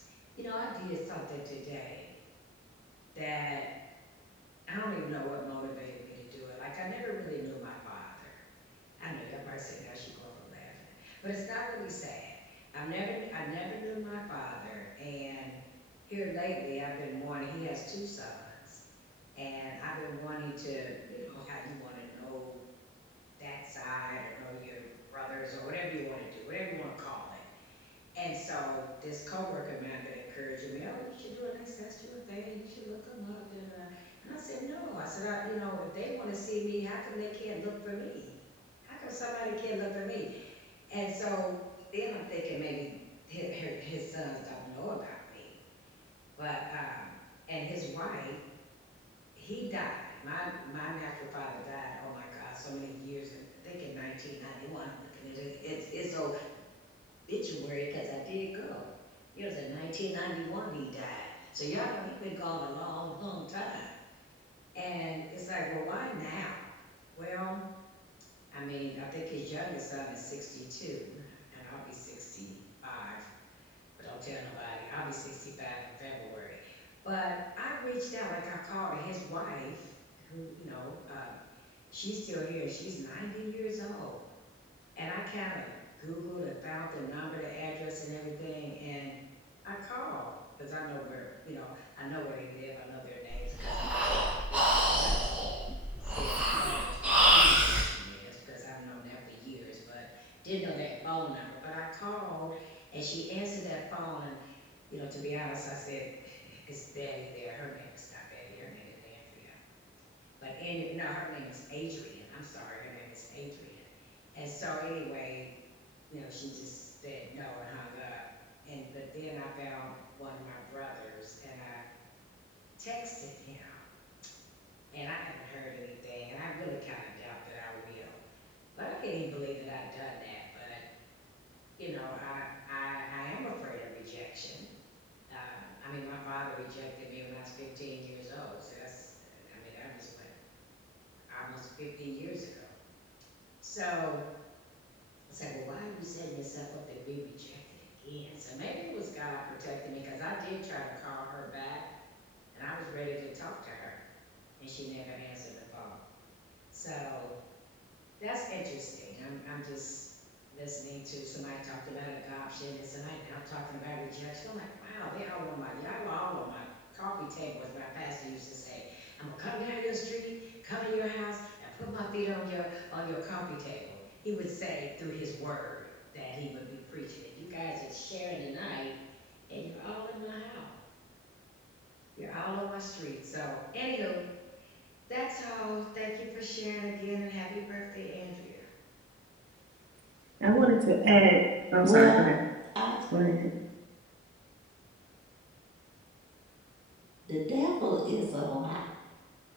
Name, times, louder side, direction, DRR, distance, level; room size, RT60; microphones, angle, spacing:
voice 1, 0.1-2.2 3.1-3.7 4.7-8.4 9.0-15.6 16.1-18.8 19.4-22.6 23.4-38.3 38.8-41.6 41.9-42.9 43.3-45.6 46.4-47.1 47.5-48.4 49.4-56.4 57.3-58.9 59.3-63.9 64.7-66.6 67.1-67.6 68.5-73.3 74.0-79.9 80.2-81.4 81.9-84.2 85.0-89.1 89.6-95.2 96.1-104.6 104.9-109.5 110.4-113.8 114.3-115.5 116.1-118.2 118.6-121.8 122.8-123.8 124.9-128.2 128.8-130.8 131.8-134.7 135.3-140.3 141.3-142.7 143.6-144.2 145.3-151.8 152.5-154.0 154.6-156.0 156.7-157.3 158.2-160.0 160.5-166.6 166.9-178.9 179.5-180.7 182.1-184.2 184.6-184.8 185.1-188.7, equal, 55° left, -6 dB, 1.4 m, -41 dB
Breathing, 93.3-97.9, equal, 10° right, 0.5 m, -27 dB
voice 2, 190.4-191.4 191.7-192.4 193.1-193.5, right 2 dB, 85° right, 2 dB, 0.5 m, -23 dB
voice 3, 191.8-192.3 192.7-193.0 197.2-198.8, equal, 30° right, -4 dB, 0.9 m, -27 dB
5.7 x 2.3 x 2.5 m, 1.1 s
head